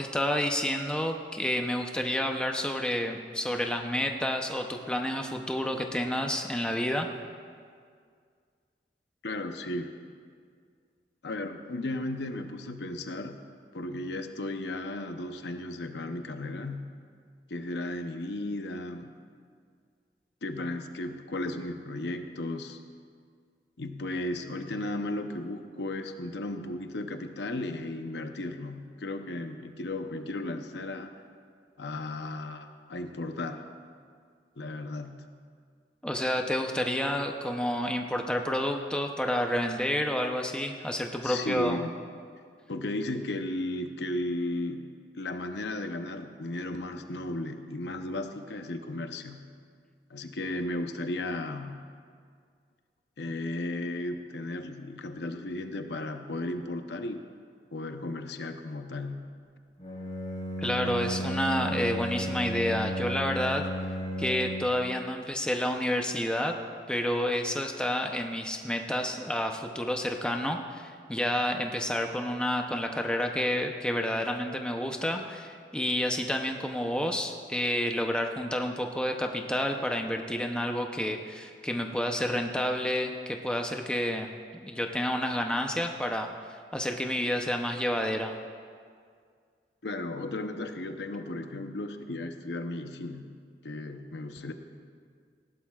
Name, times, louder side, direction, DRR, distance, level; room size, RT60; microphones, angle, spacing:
voice 1, 0.0-7.1 36.0-41.8 60.6-63.7 64.2-66.5 66.9-88.3, left 1 dB, 5° left, 3 dB, 0.6 m, -29 dB
voice 2, 9.2-9.9 11.2-13.4 13.7-16.9 17.5-19.1 20.4-22.8 23.8-31.1 31.8-33.6 34.6-35.2 41.2-41.9 42.7-44.9 45.1-49.5 50.1-51.8 53.2-57.2 57.7-59.3 89.8-93.3 93.6-94.5, left 2 dB, 80° left, 7 dB, 0.8 m, -35 dB
Bowed string instrument, 59.8-64.9, equal, 35° left, 3.9 m, -34 dB
19.0 x 15.5 x 2.4 m, 2.1 s
head